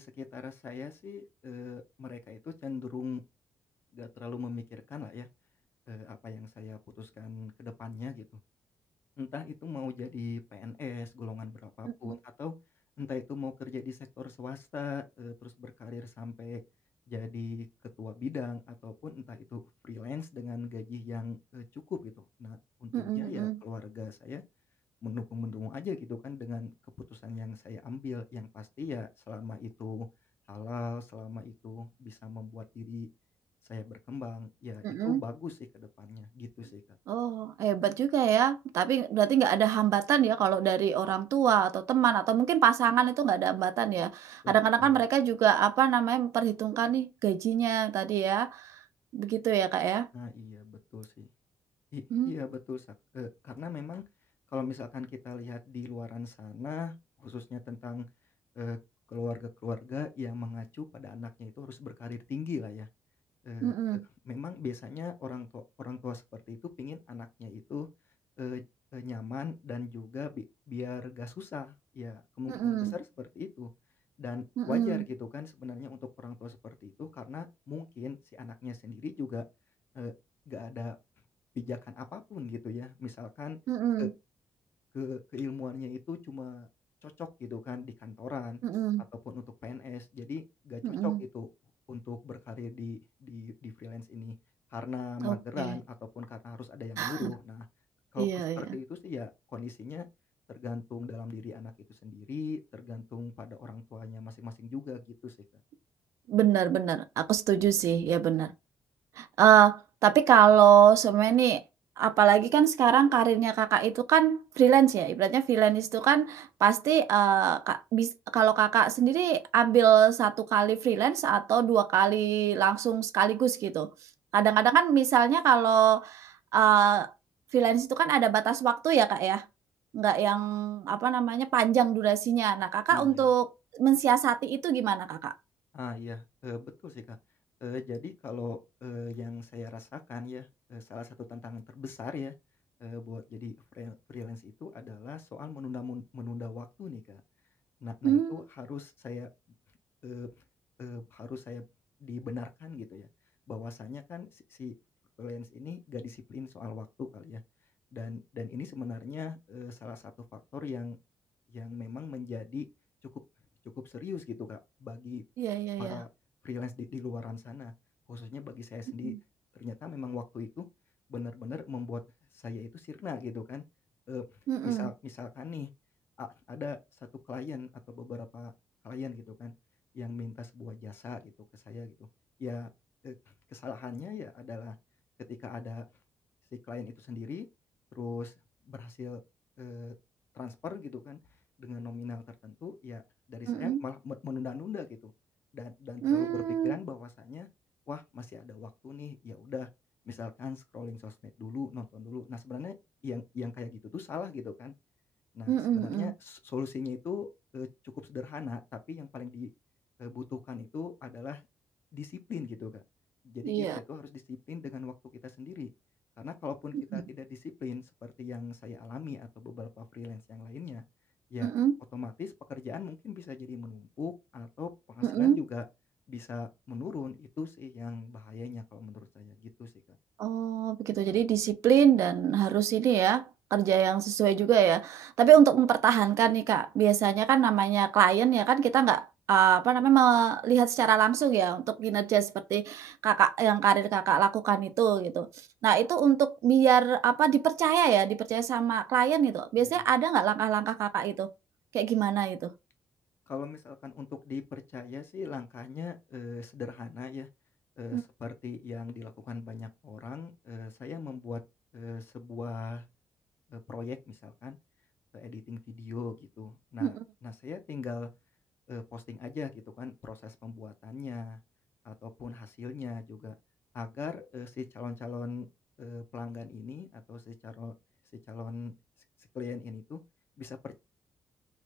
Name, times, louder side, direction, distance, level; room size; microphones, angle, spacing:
voice 1, 0.0-3.2 3.9-5.3 5.9-8.3 9.2-12.5 13.0-16.6 17.1-17.7 18.0-24.4 25.0-26.7 27.1-30.1 30.5-33.1 33.7-37.0 44.4-45.0 50.1-51.3 51.9-52.9 53.1-54.0 54.5-56.9 57.2-58.1 58.6-58.8 59.1-62.9 63.4-67.9 68.4-68.6 68.9-73.7 74.2-79.4 79.9-80.1 80.5-81.0 81.5-83.6 84.0-84.1 84.9-86.7 87.0-88.6 89.2-91.5 91.9-94.3 94.7-97.7 98.1-100.1 100.5-105.4 132.9-133.3 135.7-137.2 137.6-142.3 142.8-147.2 147.8-149.3 150.0-150.3 150.8-151.6 152.0-153.1 153.5-154.7 155.2-157.4 157.9-160.0 160.3-161.0 161.5-162.7 163.1-163.2 163.8-165.2 165.8-166.1 166.4-167.7 168.1-169.1 169.5-170.7 171.1-172.0 172.3-173.6 174.1-174.3 174.6-175.7 176.2-176.8 177.3-178.5 178.8-179.5 179.9-182.0 182.4-182.7 183.0-184.8 185.2-185.8 186.7-187.5 187.9-188.3 188.6-189.2 189.6-190.0 190.3-191.2 191.6-193.0 193.3-195.1 195.5-197.5 197.9-199.7 200.1-202.8 203.0-204.7 205.3-207.7 207.9-209.5 210.0-211.4 211.9-212.8 213.2-214.9 215.2-215.7 216.2-220.8 221.3-221.5 221.9-225.6 226.1-230.0 249.6-249.8 253.3-257.3 257.8-261.4 261.7-262.8 263.5-264.6 265.1-268.1 268.7-271.4 271.8-273.3 273.7-275.5 275.8-277.7 278.3-278.7 279.3-280.0 280.4-280.8, left 5 dB, 50° left, 0.6 m, -40 dB
voice 2, 22.9-23.6 34.8-35.2 37.1-48.7 49.1-50.1 52.1-52.3 63.6-64.0 72.5-72.9 74.6-75.0 83.7-84.1 88.6-89.0 90.8-91.2 95.2-95.7 97.0-97.3 98.2-98.6 106.3-108.5 109.2-111.6 112.0-123.9 124.3-127.1 127.5-129.5 129.9-133.5 133.7-135.3 148.0-148.3 165.4-166.0 169.0-169.2 174.5-174.9 193.5-193.8 196.0-196.8 205.5-206.1 213.4-213.8 216.9-217.0 221.4-221.7 225.0-225.4 230.2-233.2 233.5-245.3 245.6-251.3 251.7-252.5 257.9-258.0 266.8-267.0, right 9 dB, 80° right, 0.5 m, -24 dB
3.2 x 2.5 x 3.1 m
cardioid pair, 130°, 5 cm